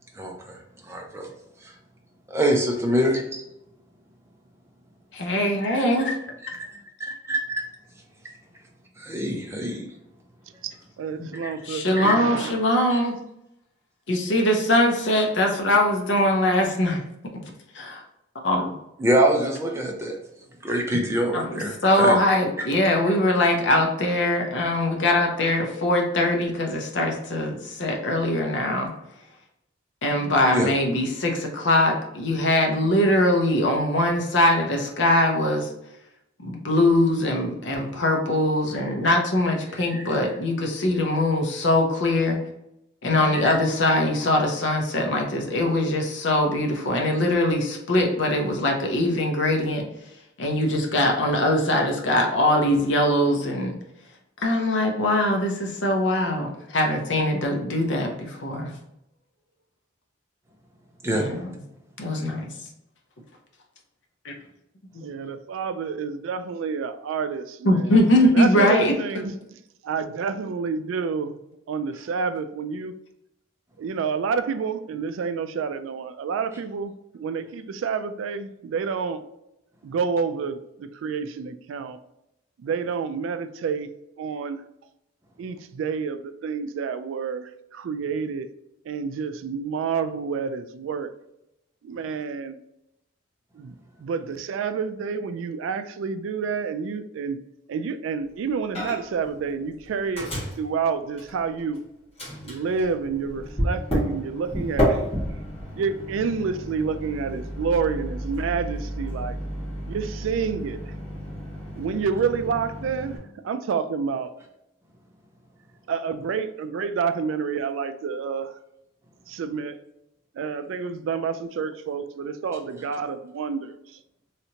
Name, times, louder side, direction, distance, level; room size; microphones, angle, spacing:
voice 1, 0.1-0.6 0.9-1.3 1.6-1.7 2.3-3.4 6.4-6.7 7.3-7.6 9.0-9.9 11.3-11.7 11.9-12.2 12.9-13.0 19.0-20.2 20.6-21.7 22.0-22.2 22.6-22.7 30.5-30.7 39.9-40.1 43.3-43.6 61.0-61.2, right 1 dB, 15° right, 0.5 m, -25 dB
voice 2, 5.1-6.2 11.2-11.3 11.6-13.2 14.1-17.0 17.7-18.0 18.4-18.7 21.3-28.9 30.0-35.7 36.4-42.4 43.0-49.8 50.4-53.7 54.4-58.7 61.1-61.5 62.0-62.5 64.2-64.3 67.6-68.9, left 1 dB, 65° left, 0.7 m, -22 dB
voice 3, 10.6-12.5 65.0-67.8 68.3-69.3 69.8-71.3 71.7-72.9 73.8-79.3 79.8-82.0 82.6-83.9 84.2-84.6 85.4-88.5 88.9-91.1 91.8-92.6 93.6-97.4 97.7-100.3 100.6-101.8 102.4-105.0 105.7-109.4 109.9-110.8 111.8-113.2 113.4-114.3 115.9-118.5 119.3-119.8 120.4-123.8, right 5 dB, 80° right, 0.3 m, -29 dB
Microwave oven, 98.7-99.2 99.5-101.8 102.2-113.2, equal, 30° left, 1.5 m, -31 dB
3.2 x 2.8 x 2.8 m
head